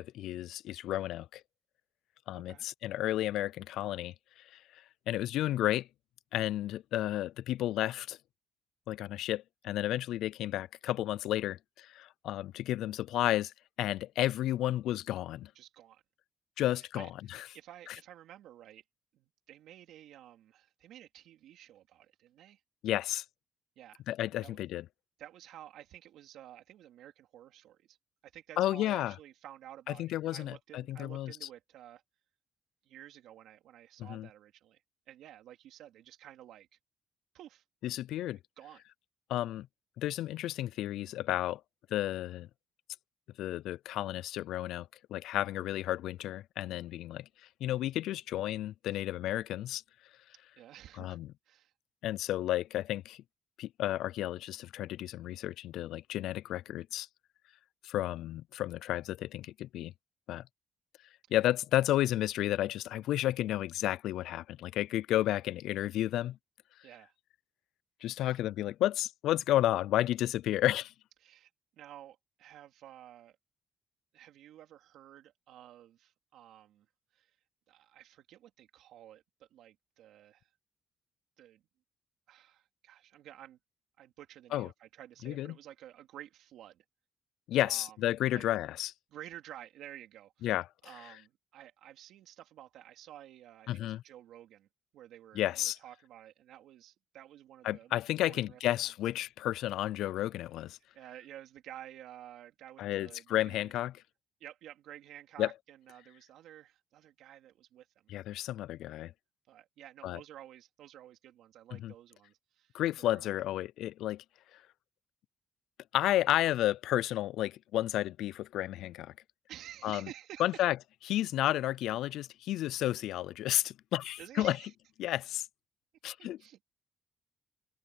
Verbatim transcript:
is is Roanoke. Um, Okay. it's an early American colony, and it was doing great, and, uh, the people left, like, on a ship, and then eventually they came back a couple months later, um, to give them supplies, and everyone was gone. Just gone. Just I gone. if I if I remember right, they made a, um, they made a T V show about it, didn't they? Yes. Yeah. Th I I That think they did. that was how I think it was, uh, I think it was American Horror Stories. I think that's Oh, how I yeah. actually found out I about think it, there and was I an e looked I in think I there looked was. into it, uh, years ago when I when I saw Mhm. that originally. And yeah, like you said, they just kinda like, poof, Disappeared. gone. Um, there's some interesting theories about the the the colonists at Roanoke, like, having a really hard winter and then being like, "You know, we could just join the Native Americans." Yeah. Um, and so, like, I think pe uh, archaeologists have tried to do some research into, like, genetic records from from the tribes that they think it could be, but yeah, that's that's always a mystery that I just I wish I could know exactly what happened, like, I could go back and interview them, Yeah. just talk to them, be like, "What's what's going on? Why'd you disappear?" Now, have, uh have you ever heard of, um, I forget what they call it, but, like, the the gosh, I'm go I'm I'd butcher the name Oh, if I tried to say you're it, but it good. was like a a great flood. Yes, Um, the Greater like Dryas. Greater Dry, there you go. Yeah. Um, I I've seen stuff about that. I saw a, uh, I think it was a Mhm. Joe Rogan where they were they were Yes. talking about it, and that was that was one of I the I think I more can interesting guess ones. which person on Joe Rogan it was. Yeah, yeah, it was the guy, uh, guy with Uh, it's the Graham Hancock? Yep, yep, Greg Hancock, Yep. and, uh, there was the other the other guy that was with him. Yeah, there's some other guy, But yeah, no, but those are always those are always good ones. I like mhm. those ones. Great They're, floods uh are alway it like I I have a personal, like, one-sided beef with Graham Hancock. Um, fun fact, he's not an archaeologist, he's a sociologist. Is he? Like, yes.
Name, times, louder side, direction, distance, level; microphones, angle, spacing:
voice 1, 0.0-1.4 2.3-4.1 5.1-5.9 6.3-8.2 8.9-15.5 16.6-17.4 17.9-18.0 22.8-23.2 24.1-24.8 28.6-29.1 29.9-31.4 34.0-34.3 37.8-38.4 39.3-39.7 40.0-41.6 41.9-42.5 43.4-47.3 47.6-49.8 51.0-51.3 52.0-53.2 53.6-57.1 57.8-59.9 60.3-60.4 61.3-66.4 68.0-70.9 84.5-84.7 85.2-85.5 87.5-88.9 90.4-90.7 93.7-94.0 95.3-95.8 97.6-100.8 102.8-103.9 105.4-105.5 108.1-109.1 110.0-110.2 111.7-111.9 112.7-114.2 115.9-119.1 119.8-120.0 120.4-120.8 121.1-124.6 125.0-125.5 126.0-126.4, left 14 dB, 85° left, 0.3 m, -32 dB
voice 2, 2.3-2.7 15.6-16.0 16.7-18.8 19.1-22.6 23.8-24.0 24.4-24.6 25.2-28.0 28.3-32.0 32.9-34.8 35.1-36.7 37.3-37.6 38.6-38.8 48.9-49.0 50.5-51.2 51.5-51.7 66.8-67.1 68.2-68.4 71.2-71.5 71.8-73.4 74.1-76.9 77.1-77.3 77.7-80.5 81.4-81.6 82.3-83.6 84.0-86.8 87.6-88.0 88.3-88.5 89.1-90.5 90.8-94.7 94.9-98.6 100.9-103.7 104.4-108.1 108.8-108.9 109.5-113.4 119.5-120.7 124.2-124.7 126.2-126.6, right 12 dB, 85° right, 3.6 m, -52 dB
cardioid pair, 90°, 0 cm